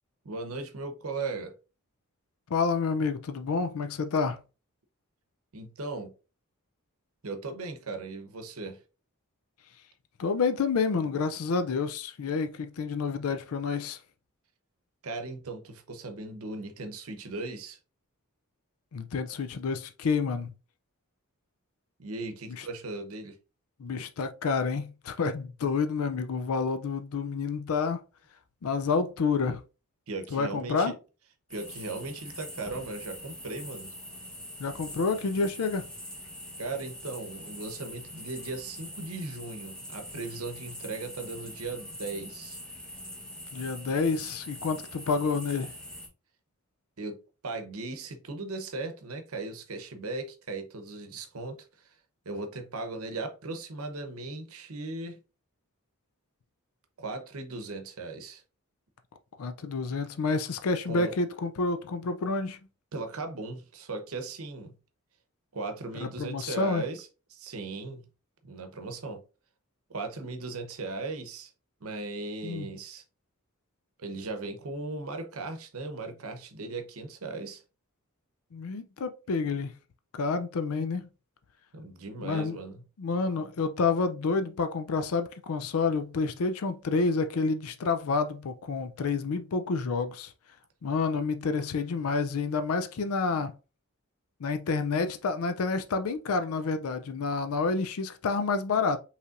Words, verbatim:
Boa noite, meu colega. Fala, meu amigo, tudo bom? Como é que você tá? Então, eu tô bem, cara. E você? Tô bem também, mano, graças a Deus. E aí, o que que tem de novidade pra nós? Cara, então, tu ficou sabendo do Nintendo Switch dois? Nintendo Switch dois, fiquei, mano. E aí, o que O que tu bicho, achou dele? o bicho tá caro, hein? Tu é doido, meu amigo. O valor do, do menino tá nas alturas. Pior Tu que vai comprar? realmente, pior que realmente ele tá caro, ó, mas eu já comprei, mano. Já comprou? Que dia chega? Cara, então, o lançamento dele é dia cinco de junho. A previsão de entrega tá dando dia dez. Dia dez. E quanto que tu pagou nele? Eu paguei, se tudo der certo, né? Caiu os cashback, cair todos os descontos. Eu vou ter pago nele aproximadamente quatro mil e duzentos reais. Quatro mil e duzentos. Mas esses cashback Com aí tu comprou, tu comprou por onde? Pela Kabum. Só que assim, quatro mil e Era duzentos promoção, hein? reais, sim, na promoção. Quatro mil e duzentos reais, Hum. mas ele já vem com o Mario Kart, né? O Mario Kart dele é quinhentos reais. Eita, pega ele. Caro também, né? Demais, Mas, mano. mano, eu tava doido pra comprar, sabe que console? O PlayStation três, aquele destravado, pô, com três mil e poucos jogos. Mano, eu me interessei demais, e ainda mais que na, na internet, tá, na internet tá bem caro, na verdade. Na, na O L X que tava mais barato.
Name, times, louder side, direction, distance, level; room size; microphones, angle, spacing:
voice 1, 0.2-1.5 5.5-6.1 7.2-8.8 15.0-17.8 22.0-23.4 30.1-31.0 31.5-33.9 36.6-42.6 47.0-47.2 47.4-52.0 52.2-55.2 57.0-58.4 60.8-61.1 62.9-64.8 65.5-68.1 68.4-69.2 69.9-71.5 71.8-73.0 74.0-77.6 81.7-82.8, right 3 dB, 70° right, 0.8 m, -37 dB
voice 2, 2.5-4.4 10.2-14.0 18.9-20.5 23.8-28.0 28.6-29.6 30.3-30.9 34.6-35.9 43.5-45.7 59.4-62.6 66.0-66.8 72.4-72.7 78.5-79.7 80.1-81.1 82.2-82.6 83.0-90.3 90.8-93.5 94.4-99.0, left 4 dB, 70° left, 0.4 m, -29 dB
sound 1, 31.5-46.1, equal, 5° left, 1.1 m, -43 dB
5.4 x 3.3 x 2.5 m
head